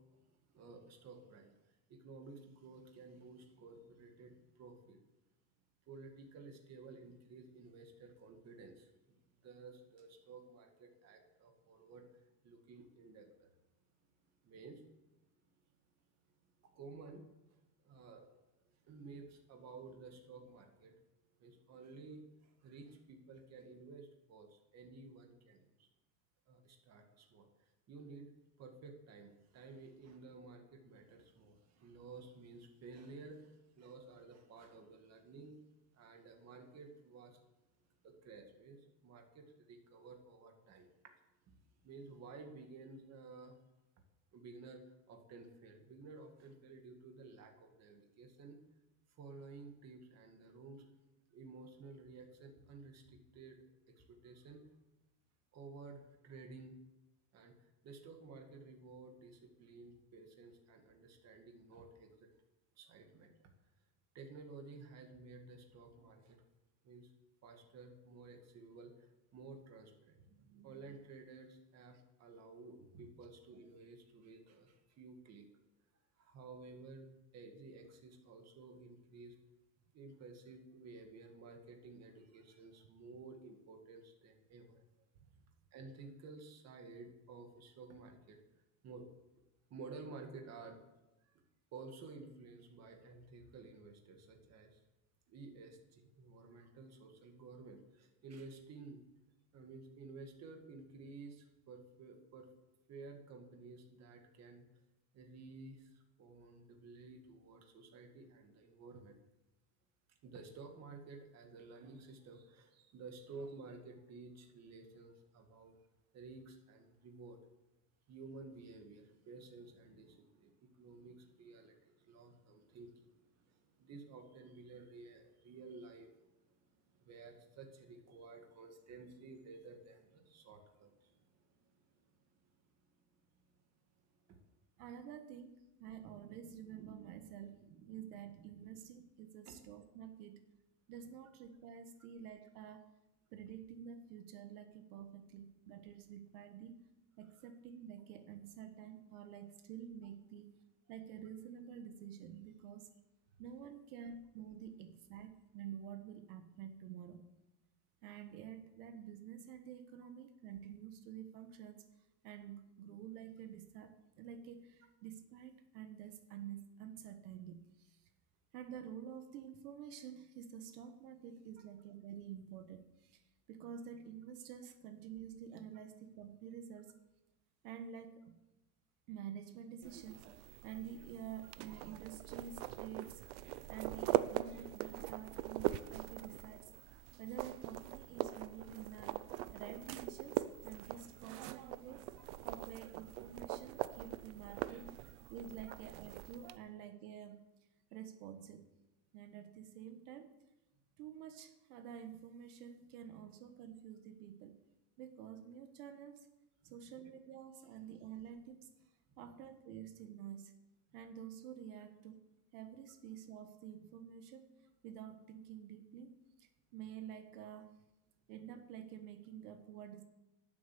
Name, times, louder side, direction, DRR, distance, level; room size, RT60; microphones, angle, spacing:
voice 1, 0.0-1.5 1.9-5.0 5.9-12.1 12.4-13.5 14.4-14.9 16.6-17.2 17.5-17.6 17.8-18.3 18.8-20.9 21.4-25.9 26.5-27.5 27.9-28.3 28.6-35.6 35.9-37.4 38.0-40.9 41.8-43.6 44.3-48.6 49.2-50.8 51.3-53.6 53.9-54.6 55.5-56.8 57.3-62.3 62.8-63.5 64.1-66.4 66.8-67.1 67.4-75.5 76.2-79.4 79.9-84.8 85.7-88.4 88.8-89.1 89.7-90.8 91.2-91.3 91.7-94.8 95.3-99.0 99.5-102.5 102.9-104.7 105.1-109.2 110.1-115.8 116.1-117.4 118.1-126.1 126.5-132.1 134.3-134.4 139.5-139.6 206.6-206.8, right 4 dB, 35° right, 4 dB, 2.1 m, -54 dB
voice 2, 134.8-135.5 135.8-140.4 140.9-142.9 143.3-146.8 147.2-150.5 150.9-152.9 153.4-157.2 158.0-161.8 162.2-168.1 168.5-173.2 173.5-176.9 177.6-178.4 179.1-183.3 183.7-186.7 187.2-192.1 192.4-194.9 195.3-197.4 197.9-198.6 199.1-200.4 201.0-204.6 205.0-206.3 206.6-210.5 210.9-212.2 212.5-214.4 214.8-216.1 216.4-217.8 218.3-220.0, right 9 dB, 85° right, 8 dB, 1.5 m, -49 dB
sound 1, 179.8-196.6, right 15 dB, 65° right, 0.7 m, -42 dB
12.0 x 7.8 x 8.4 m, 0.97 s
cardioid pair, 155°, 44 cm